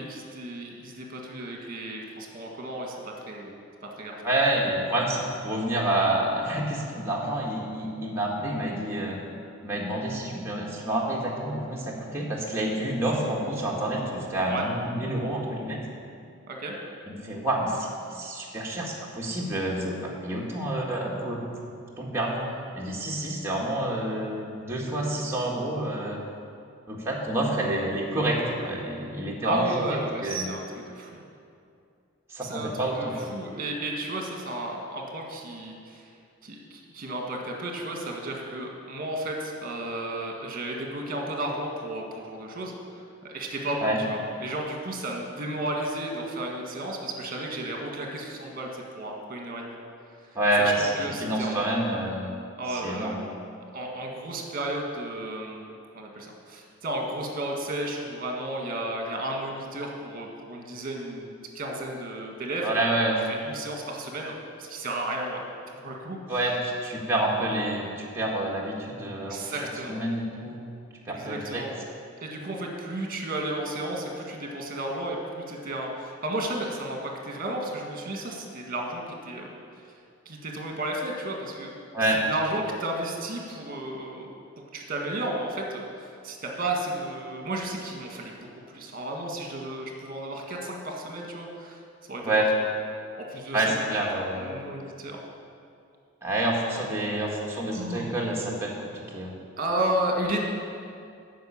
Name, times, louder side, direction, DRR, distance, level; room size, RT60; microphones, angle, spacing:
voice 1, 0.0-3.5 4.0-4.2 14.5-14.7 16.5-16.7 29.4-31.2 32.4-36.1 36.4-42.7 43.2-49.8 50.6-51.6 52.6-53.2 53.7-55.7 55.9-62.7 63.4-65.4 65.8-66.2 69.3-70.0 71.2-71.7 72.2-79.5 80.2-81.7 82.2-84.3 84.7-88.3 88.7-91.8 92.1-92.2 93.2-95.2 97.7-98.2 99.6-100.4, right 1 dB, 40° right, 1 dB, 1.7 m, -33 dB
voice 2, 4.2-9.3 9.6-15.8 17.1-21.7 22.0-22.4 22.7-26.2 26.9-29.7 30.2-30.5 32.3-33.3 43.8-44.0 50.3-52.4 52.7-53.2 62.6-63.2 66.3-69.6 69.9-70.6 71.0-71.6 81.9-82.2 92.2-92.5 93.5-94.6 96.2-99.4, right 1 dB, 10° right, -4 dB, 1.6 m, -28 dB
9.5 x 6.5 x 8.6 m, 2.4 s
head